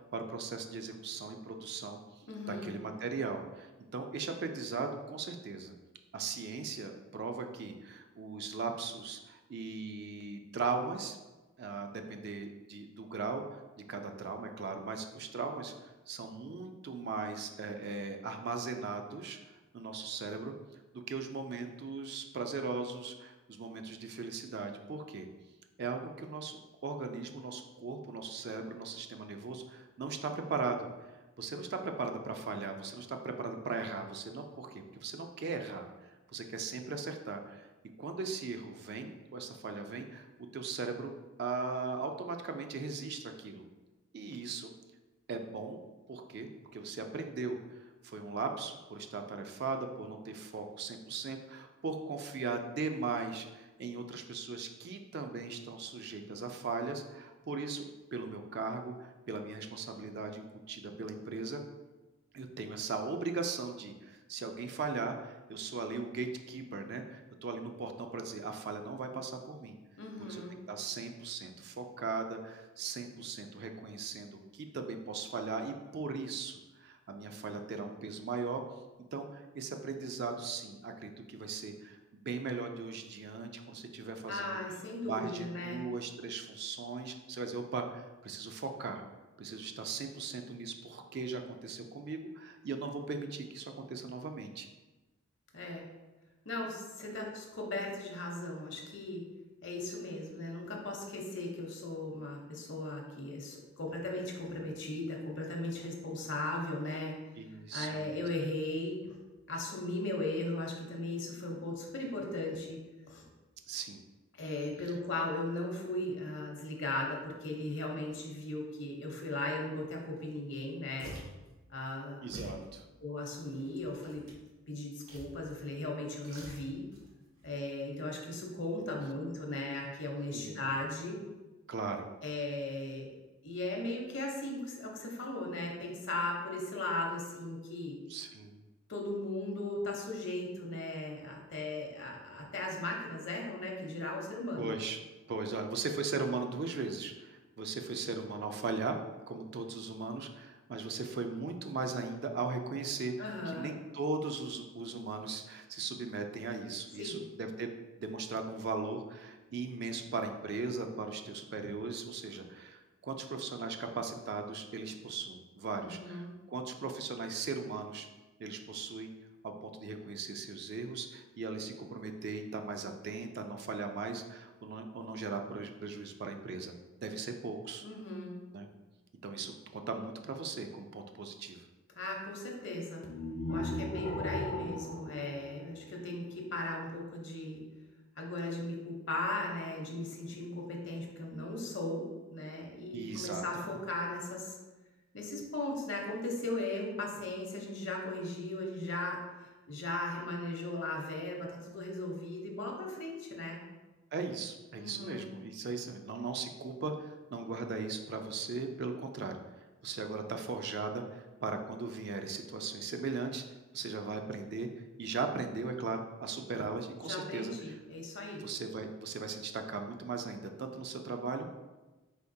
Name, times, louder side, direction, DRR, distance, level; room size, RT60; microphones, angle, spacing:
voice 1, 0.0-2.0 2.4-5.7 6.1-11.2 11.6-13.6 13.9-19.4 19.7-20.5 20.9-25.3 25.8-30.9 31.4-35.9 36.3-37.7 38.0-40.3 40.5-41.1 41.4-43.6 44.1-44.7 45.3-45.8 46.1-57.9 58.1-61.6 62.3-69.7 70.2-70.4 70.7-78.6 79.1-84.5 85.0-89.0 89.4-94.7 107.4-108.2 113.7-114.0 122.2-122.8 130.3-130.6 131.7-132.1 138.1-138.6 144.6-145.0 145.3-149.0 149.3-157.7 158.0-168.1 168.4-169.1 169.4-176.7 177.0-177.8 178.5-178.7 179.2-181.7 192.9-193.5 204.1-209.4 209.8-213.4 213.7-214.7 215.0-217.5 218.4-221.6, right 4 dB, 50° right, 6 dB, 0.3 m, -38 dB
voice 2, 2.3-2.8 70.0-70.6 84.3-85.8 95.5-95.8 96.4-99.2 99.6-107.2 107.4-109.2 109.5-112.8 113.1-113.2 114.4-121.1 121.7-122.5 123.0-124.3 124.7-126.8 127.4-131.2 132.2-133.1 133.4-138.0 138.9-144.8 153.2-153.7 157.0-157.2 165.8-166.3 177.8-178.4 182.0-183.0 183.5-187.6 188.2-194.6 195.1-203.6 204.8-205.3 217.0-218.4, left 2 dB, 60° left, 1 dB, 0.8 m, -38 dB
sound 1, 120.2-120.3 120.5-121.5 122.3-122.6 123.3-124.5 125.1-125.6 125.9-127.1 127.4-127.5, right 1 dB, 80° right, 1.0 m, -48 dB
sound 2, 183.0-186.2, left 1 dB, 40° left, 0.4 m, -37 dB
4.4 x 3.5 x 2.7 m, 1.1 s
head